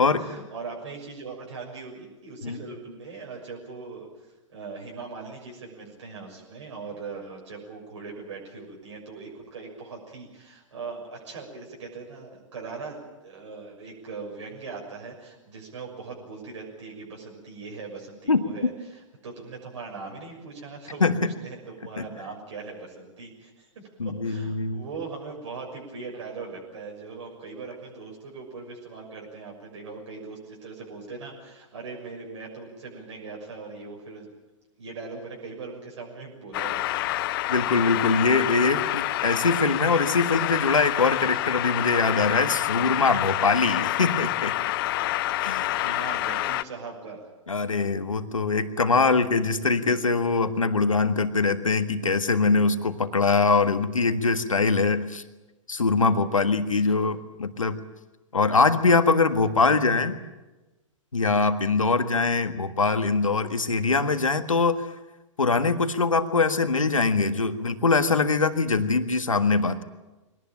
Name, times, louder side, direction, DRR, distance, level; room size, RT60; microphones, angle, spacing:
voice 1, 0.2-4.1 4.5-34.3 34.8-37.0 45.7-47.3 56.9-57.0 59.6-59.9, right 4 dB, 65° right, -2 dB, 6.6 m, -40 dB
voice 2, 21.0-21.3 24.0-24.8 37.5-44.6 45.4-45.7 47.5-55.2 55.7-57.8 58.3-60.2 61.1-64.9 65.4-69.8, left 4 dB, 85° left, 9 dB, 1.6 m, -23 dB
sound 1, 36.5-46.6, left 16 dB, 45° left, 0.8 m, -27 dB
23.0 x 19.0 x 9.1 m, 1.1 s
figure-of-eight pair, 110°, 17 cm